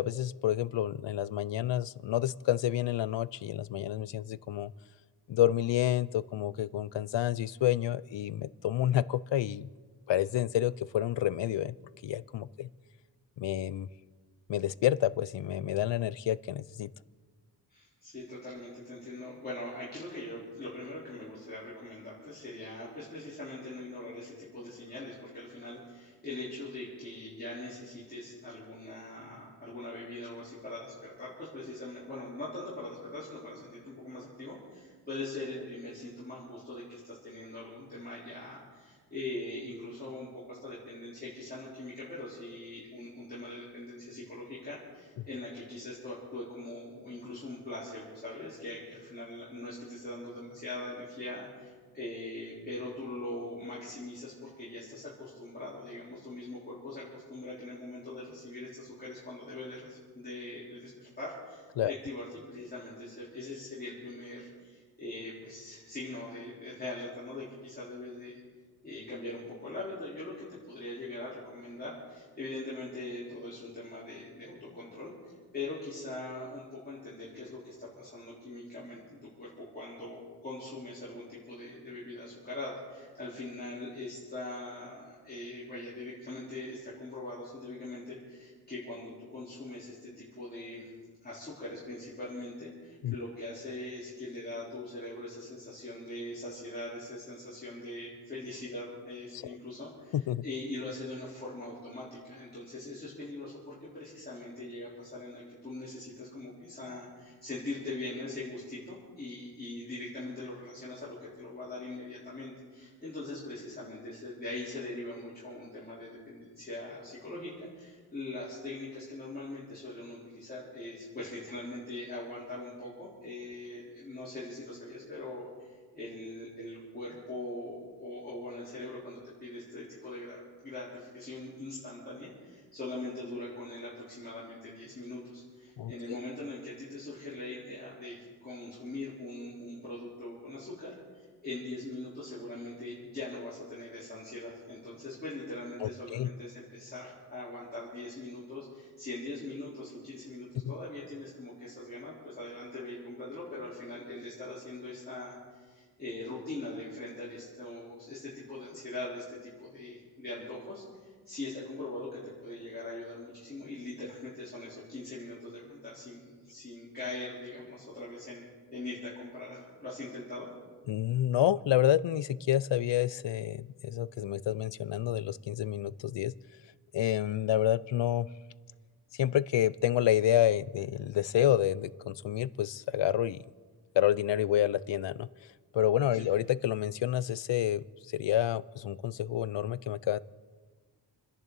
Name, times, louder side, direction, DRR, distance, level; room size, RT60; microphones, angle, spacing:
voice 1, 0.0-4.7 5.3-9.7 10.1-11.8 12.0-12.7 13.4-13.9 14.5-16.9 61.8-61.9 93.0-93.2 99.3-99.6 100.1-100.4 135.8-135.9 145.8-146.3 170.9-176.3 176.9-178.3 179.1-183.4 183.9-185.3 185.7-187.8 188.1-190.2, left 12 dB, 85° left, 18 dB, 0.5 m, -29 dB
voice 2, 17.7-68.4 68.8-90.9 91.2-100.2 100.4-170.5 186.1-186.2, left 2 dB, 20° left, -10 dB, 4.1 m, -42 dB
29.5 x 10.5 x 4.1 m, 1.6 s
wide cardioid pair, 175°, 42 cm